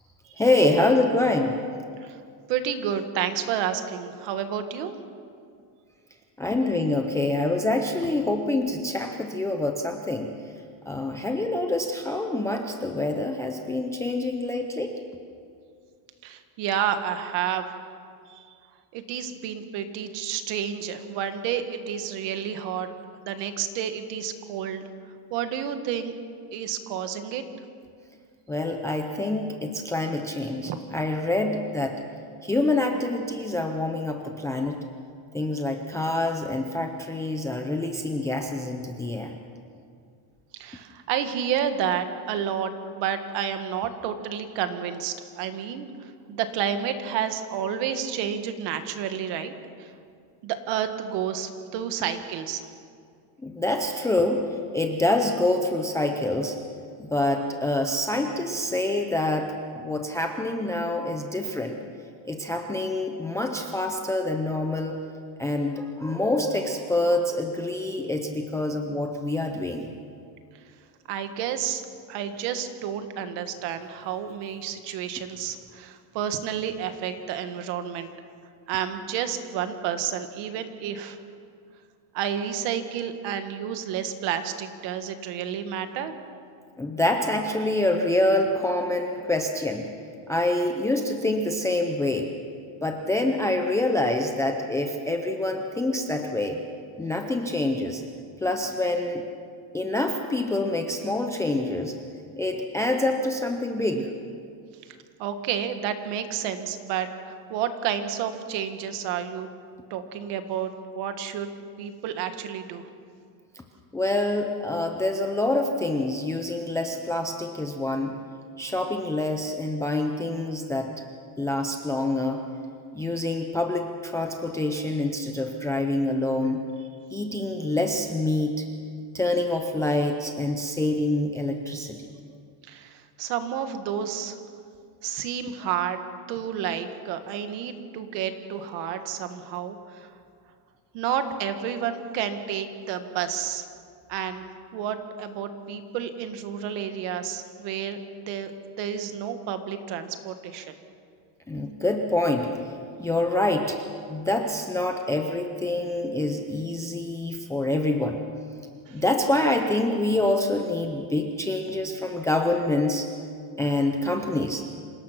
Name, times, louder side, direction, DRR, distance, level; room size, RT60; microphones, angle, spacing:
voice 1, 0.4-1.6 6.4-10.3 10.9-14.9 28.5-32.0 32.4-34.8 35.3-39.4 53.4-54.5 54.7-56.6 57.0-61.8 62.2-65.0 65.4-69.9 86.8-89.9 90.3-92.3 92.8-96.6 97.0-98.0 98.4-99.2 99.7-101.9 102.4-104.1 113.9-118.2 118.6-120.9 121.4-122.4 122.9-126.7 127.1-128.6 129.1-132.0 151.5-152.5 153.0-153.8 154.1-158.2 158.9-163.1 163.6-164.6, left 2 dB, 5° left, 3 dB, 0.5 m, -26 dB
voice 2, 2.5-4.9 16.2-17.7 18.3-18.5 18.9-22.9 23.2-24.8 25.3-26.1 26.5-27.4 30.6-30.8 40.5-49.5 49.8-49.9 50.4-52.7 71.1-71.8 72.1-78.1 78.7-81.2 82.1-86.1 104.9-109.5 109.9-111.5 111.8-112.9 132.7-134.4 135.0-136.0 136.3-140.1 140.9-143.7 144.1-144.4 144.7-148.5 148.8-150.7 158.9-159.0, right 9 dB, 55° right, 8 dB, 1.7 m, -30 dB
27.0 x 18.0 x 5.9 m, 2.3 s
cardioid pair, 175°, 50 cm